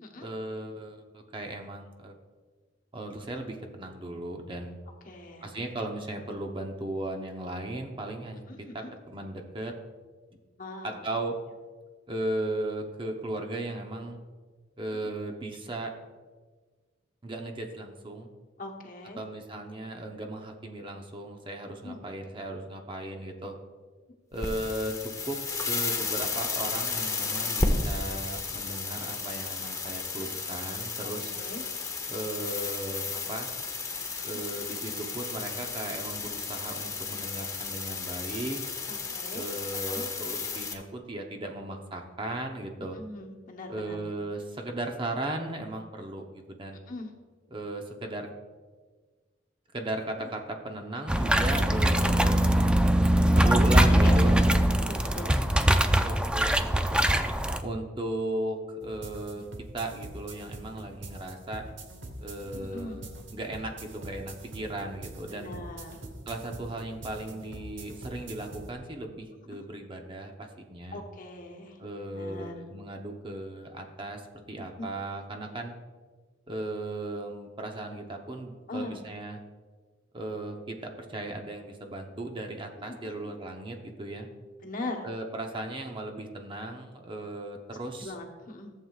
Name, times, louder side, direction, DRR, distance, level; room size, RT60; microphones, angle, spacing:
voice 1, 0.2-2.1 2.9-4.8 5.4-8.4 8.7-9.7 10.8-11.4 12.1-14.2 14.8-15.9 17.2-18.3 19.2-23.6 24.3-25.4 25.6-31.3 32.1-33.5 34.2-38.6 39.3-43.0 43.7-46.8 47.5-48.3 49.7-52.6 53.3-54.4 55.8-57.0 57.6-59.4 59.7-61.6 62.2-65.5 66.3-71.0 71.8-74.2 74.5-75.8 76.5-79.4 80.1-84.3 85.0-88.1, right 1 dB, 25° right, 2 dB, 0.8 m, -36 dB
voice 2, 5.0-5.5 8.5-8.9 10.6-11.0 14.9-15.1 18.6-19.2 21.8-22.0 31.0-31.6 38.9-40.1 42.9-44.0 46.9-47.1 50.2-50.3 53.7-54.2 54.5-54.6 54.9-55.7 62.5-63.1 65.3-66.0 69.5-69.6 70.9-71.8 72.1-72.5 74.8-74.9 78.7-79.0 82.8-83.2 84.6-85.0 88.0-88.7, left 2 dB, 45° left, 2 dB, 1.1 m, -41 dB
sound 1, 24.3-40.7, left 4 dB, 20° left, 0.8 m, -33 dB
sound 2, 51.1-57.6, right 1 dB, 5° right, 0.3 m, -22 dB
sound 3, 58.8-68.7, right 1 dB, 70° right, 1.1 m, -44 dB
14.5 x 7.4 x 2.4 m, 1.4 s
head